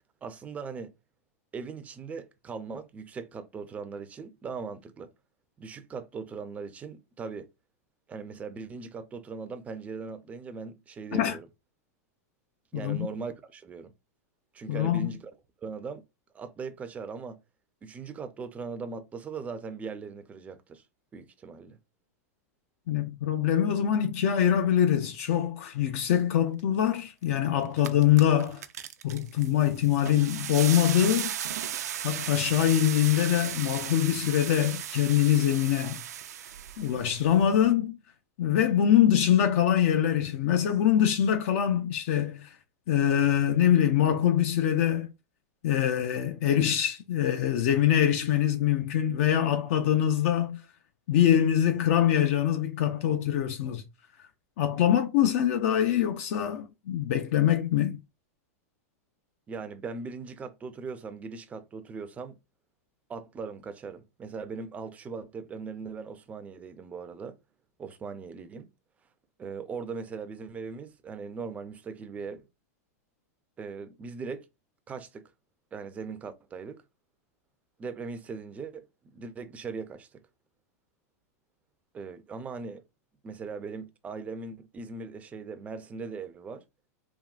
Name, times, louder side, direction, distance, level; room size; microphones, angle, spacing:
voice 1, 0.2-0.9 1.5-5.1 5.6-7.5 8.1-11.5 12.7-13.9 14.5-15.3 15.6-16.0 16.3-17.4 17.8-20.8 21.1-21.8 59.5-62.4 63.1-67.4 67.8-68.7 69.4-72.5 73.6-74.5 74.9-75.3 75.7-76.8 77.8-78.8 79.1-80.1 81.9-82.8 83.2-86.6, right 5 dB, 15° right, 0.4 m, -39 dB
voice 2, 12.7-13.1 14.7-15.1 22.9-28.6 29.0-31.3 32.0-36.0 36.8-38.0 38.4-42.6 42.9-45.1 45.6-50.6 51.1-53.8 54.6-58.0, left 10 dB, 60° left, 0.5 m, -24 dB
sound 1, 27.2-27.3 27.6-37.7, right 10 dB, 90° right, 0.4 m, -36 dB
3.6 x 2.2 x 2.4 m
supercardioid pair, 135°, 8 cm